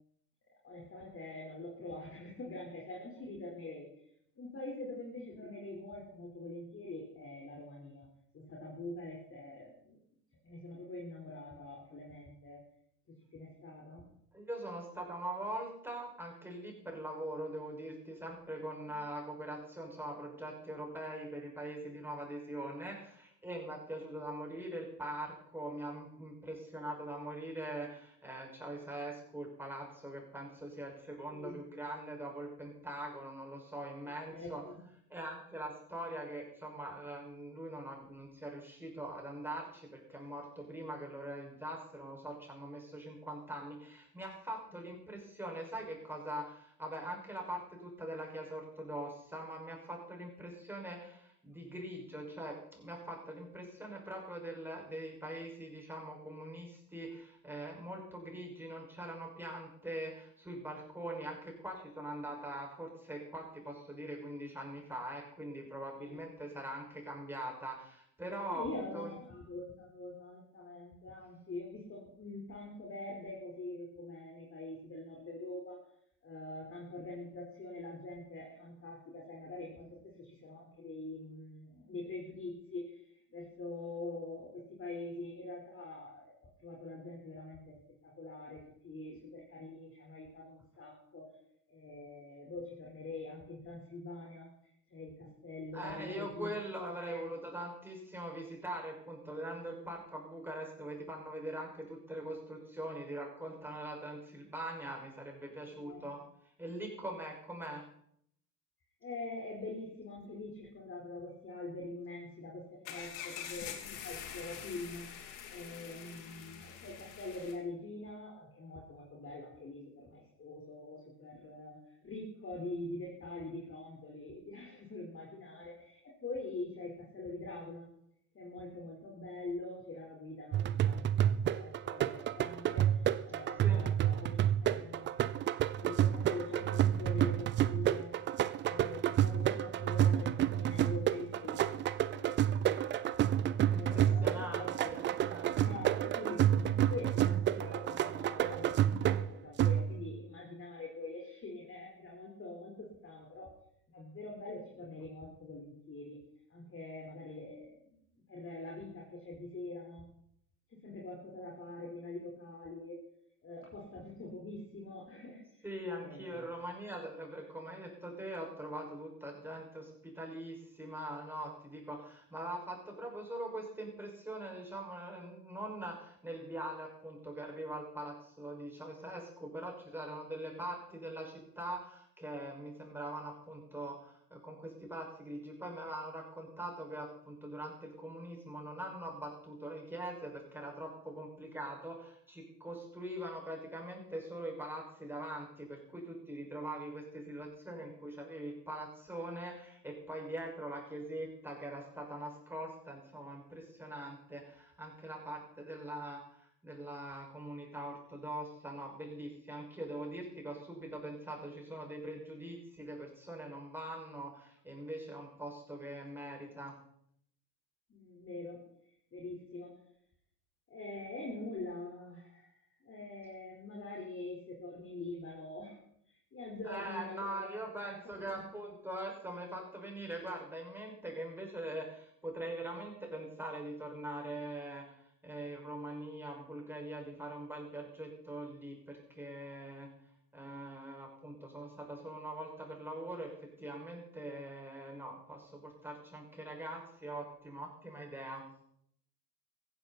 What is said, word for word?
Onestamente non l'ho trovato questo granché, cioè non ci ritornerei. Un paese dove invece tornerei molto molto volentieri è la Romania. Sono stata a Bucarest e cioè, me ne sono proprio innamorata follemente. Tu ci sei mai stata? Io sono stata una volta, anche lì per lavoro, devo dirti, sempre con eh, la cooperazione, insomma, progetti europei per i paesi di nuova adesione e mi è piaciuto da morire il parco, mi ha impressionato da morire eh, Ceausescu, il palazzo che penso sia il secondo più Sì, grande dopo il Pentagono, non lo so, eh immenso. sì, E anche la storia che, insomma, la- lui non, ha- non sia riuscito ad andarci perché è morto prima che lo realizzassero, non lo so, ci hanno messo cinquanta anni. Mi ha fatto l'impressione, sai che cosa? Vabbè, anche la parte tutta della Chiesa ortodossa, ma mi ha fatto l'impressione di grigio, cioè mi ha fatto l'impressione proprio del- dei paesi, diciamo, comunisti eh, molto grigi, non c'erano piante sui balconi. Anche qua ci sono andata, forse qua ti posso dire quindici anni fa, eh, quindi probabilmente sarà anche cambiata, però ho sì, io non avuto l'ho un... notato questa cosa, onestamente, anzi, ho visto mm, tanto verde così come nei paesi del nord Europa, eh, tanta organizzazione, la gente fantastica, sai, magari molto spesso ci sono anche dei, mm, dei pregiudizi verso questi paesi, in realtà eh, ho trovato la gente veramente spettacolare, tutti super carini, ci hanno aiutato un sacco, e, boh, ci tornerei anche in Transilvania, c'è il castello Eh, io quello avrei Egizio. voluto tantissimo visitare, appunto, vedendo il parco a Bucarest dove ti fanno vedere anche tutte le costruzioni, ti raccontano la Transilvania, mi sarebbe piaciuto. E lì com'è? Com'è? È, è bellissimo anche lì circondato da questi alberi immensi, da queste fresche, proprio un paesino film. Ehm, c'è il castello della regina, che è molto molto bello, anche lì super maestoso, super eh, ricco di, di dettagli, di frontoli, ti lascio solo immaginare. E poi c'è il castello di Dracula, che è molto molto bello, c'era la guida, no, che ti fa vedere tutto questo grande, eh, Sì. bellissimo, bellissimo. Il castello c'ha una storia dietro il suo, e ci sono due torri gemelle bellissime. Eh, Impressionante. abbastanza molto, sì. E poi è considerato una, una delle più belle davvero, quindi immaginare quelle scene era molto, molto strano, però davvero bello e ci tornerei molto volentieri, anche magari eh, per la vita che c'è di sera, no? C'è sempre qualcosa da fare, piena di locali, eh, costa tutto pochissimo. Sì, anch'io in Eh, Romania, d- per- come hai detto te, ho trovato tutta gente ospitalissima, no, ti dico, mi aveva fatto proprio solo questa impressione, diciamo, eh, non nel viale appunto che arriva al palazzo di Ceausescu, però ci erano delle parti della città che mi sembravano appunto eh, con questi palazzi grigi. Poi mi avevano raccontato che appunto durante il comunismo non hanno abbattuto le chiese perché era troppo complicato, ci costruivano praticamente solo i palazzi davanti, per cui tu ti ritrovavi queste situazioni in cui c'avevi il palazzone e poi dietro la chiesetta che era stata nascosta, insomma, impressionante. Anche la parte della, della comunità ortodossa, no, bellissima. Anch'io devo dirti che ho subito pensato ci sono dei pregiudizi, le persone non vanno e invece è un posto che merita. Mm, vero, verissimo. E, e nulla, eh, magari se torni in Libano mi Eh, no, aggiorni. io penso che appunto adesso mi hai fatto venire, guarda, in mente che invece potrei veramente pensare di tornare eh, in Romania, Bulgaria, di fare un bel viaggetto lì perché eh, appunto sono stata solo una volta per lavoro, effettivamente eh, no, posso portarci anche i ragazzi, ottima, ottima idea.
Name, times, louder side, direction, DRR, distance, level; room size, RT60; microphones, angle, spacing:
voice 1, 0.6-3.9 4.4-8.1 8.3-10.0 10.4-12.6 13.1-14.1 18.9-19.0 31.3-31.6 34.0-34.8 66.1-66.2 68.4-75.8 76.2-83.0 83.3-91.3 91.7-94.5 94.9-96.5 97.0-97.2 105.5-106.0 109.0-115.1 115.5-127.9 128.3-131.3 131.5-135.1 135.8-138.2 138.6-143.1 143.7-145.0 145.4-153.5 153.9-156.2 156.5-158.0 158.3-160.0 160.8-163.0 163.4-165.6 166.0-166.5 217.9-218.7 219.1-219.8 220.7-222.5 222.8-225.8 226.3-228.4, left 2 dB, 25° left, -2 dB, 4.3 m, -44 dB
voice 2, 14.3-34.7 35.1-69.1 95.7-106.2 106.6-107.8 133.6-133.9 143.6-145.5 165.6-216.8 226.7-239.9 240.3-248.5, right 1 dB, 5° right, 0 dB, 5.7 m, -43 dB
sound 1, 112.8-117.5, left 9 dB, 65° left, 3.1 m, -46 dB
sound 2, 130.5-150.2, right 11 dB, 25° right, 0.5 m, -30 dB
15.5 x 15.5 x 4.2 m, 0.69 s
hypercardioid pair, 90°, 49 cm